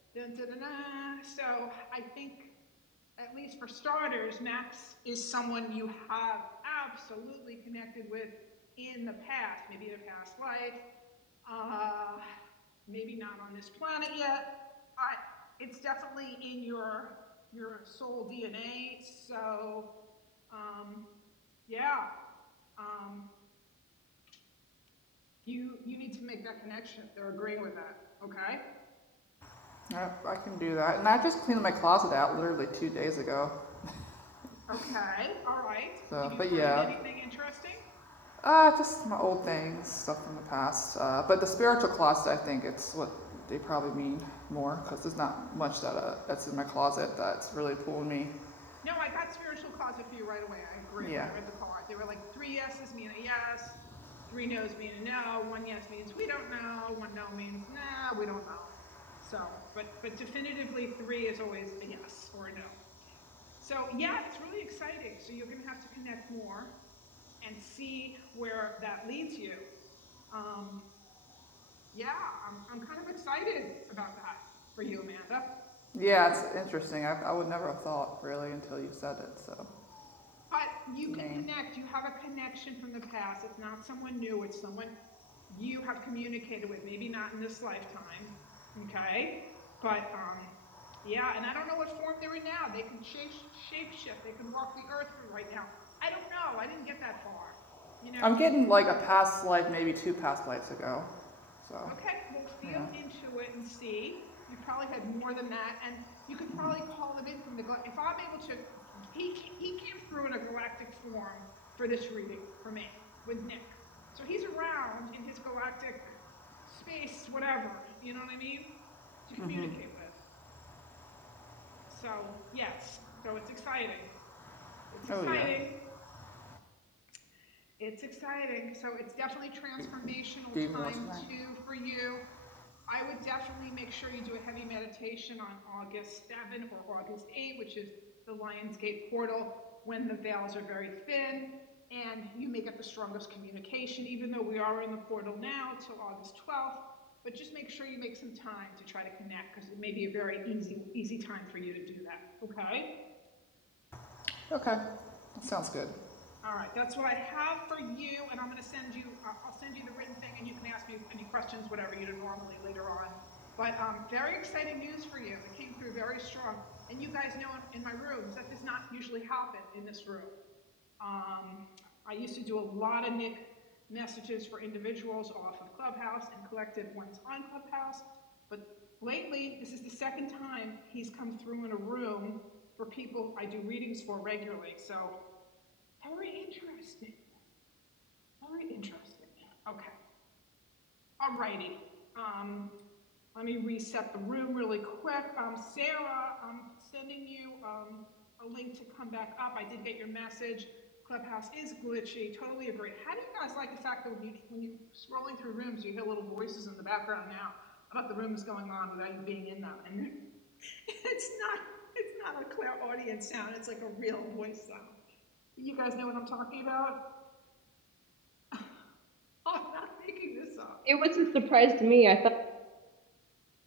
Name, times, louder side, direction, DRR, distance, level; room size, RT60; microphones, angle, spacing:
voice 1, 0.1-2.5 3.2-8.3 8.8-10.8 11.4-12.5 12.9-14.4 15.0-15.2 15.6-17.1 17.5-19.8 20.5-21.0 21.7-22.1 22.8-23.2 25.5-28.6 34.7-35.9 36.2-37.8 48.8-53.7 54.3-58.7 59.2-62.8 63.1-63.2 63.6-66.7 67.4-69.7 70.3-70.8 71.9-74.4 74.8-75.4 80.5-84.9 85.5-88.3 88.7-89.3 89.8-90.5 91.0-95.7 96.0-97.5 98.0-98.8 101.9-104.1 104.5-106.0 106.3-108.6 108.9-111.4 111.8-112.9 113.2-113.6 114.1-116.2 116.7-118.7 119.3-120.1 121.9-123.0 123.2-124.1 124.9-125.7 127.8-132.2 132.9-137.9 138.3-139.5 139.8-141.5 141.9-146.7 147.2-152.8 156.4-163.2 163.6-166.6 166.9-170.3 171.0-171.6 172.0-173.5 173.9-178.0 178.5-178.6 179.0-182.3 182.8-185.2 186.0-187.1 188.4-189.9 191.2-191.8 192.1-192.7 193.3-198.0 198.4-200.6 201.0-210.1 210.6-211.6 211.9-215.0 215.6-217.0 218.5-218.8 219.4-220.8, left 3 dB, 70° left, 7 dB, 0.9 m, -39 dB
voice 2, 29.9-34.1 34.7-34.9 36.1-36.9 38.4-48.9 51.0-51.3 54.0-54.3 59.1-59.3 75.9-79.3 79.6-80.0 81.2-81.4 98.2-101.1 101.7-101.9 102.6-102.9 106.5-106.7 119.4-119.7 124.5-125.5 126.2-126.6 130.0-130.1 130.6-131.2 154.5-154.8 155.4-156.0, left 1 dB, 10° left, 6 dB, 0.6 m, -31 dB
voice 3, 220.9-222.3, right 4 dB, 25° right, 11 dB, 0.3 m, -23 dB
8.9 x 6.6 x 5.7 m, 1.2 s
head